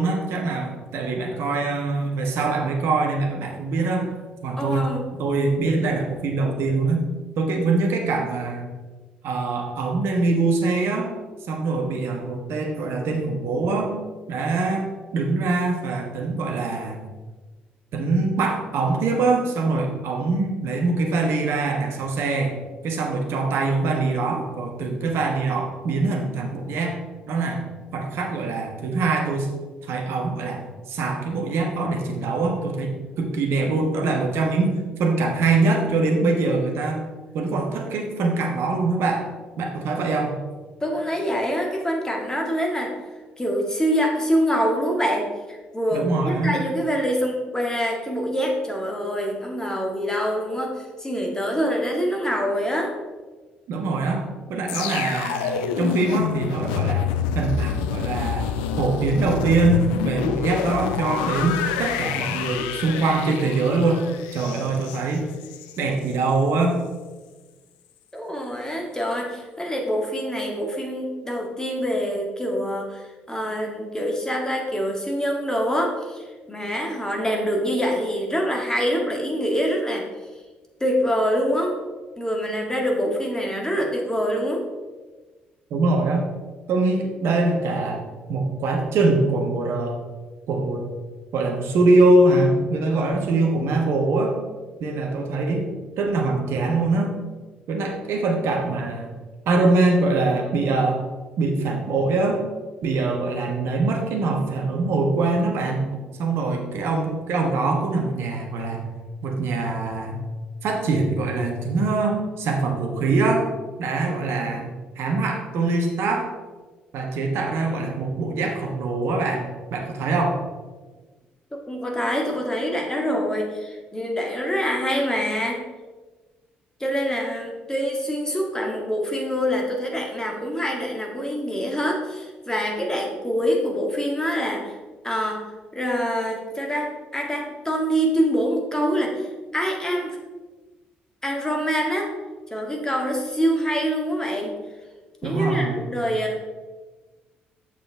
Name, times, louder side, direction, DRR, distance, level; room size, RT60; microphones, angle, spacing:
voice 1, 0.0-4.1 4.4-4.9 5.2-7.0 7.4-8.7 9.2-11.1 11.5-13.9 14.3-14.8 15.1-17.0 17.9-22.5 22.8-26.9 27.3-27.6 27.9-29.5 29.8-30.6 30.9-34.7 35.0-37.0 37.3-39.2 39.6-40.4 45.9-46.6 53.7-57.1 57.3-64.0 64.3-65.3 65.8-66.8 85.7-86.2 86.7-88.0 88.3-90.0 90.5-90.9 91.3-94.4 94.8-95.7 96.0-97.1 97.7-99.1 99.5-101.0 101.4-102.4 102.8-105.8 106.2-108.8 109.2-110.2 110.6-113.4 113.8-116.3 116.9-120.4 145.2-145.9, right 3 dB, 55° right, 2 dB, 1.2 m, -23 dB
voice 2, 4.6-5.0 40.8-42.9 43.4-53.0 68.1-80.1 80.8-81.8 82.2-84.6 121.5-125.6 126.8-134.7 135.0-135.5 135.7-140.2 141.2-142.1 142.5-144.6 145.2-146.4, equal, 10° left, 1 dB, 1.7 m, -25 dB
sound 1, 54.7-65.8 66.1-66.3, left 8 dB, 70° left, 0.4 m, -27 dB
7.6 x 6.5 x 3.6 m, 1.3 s
figure-of-eight pair, 45°, 5 cm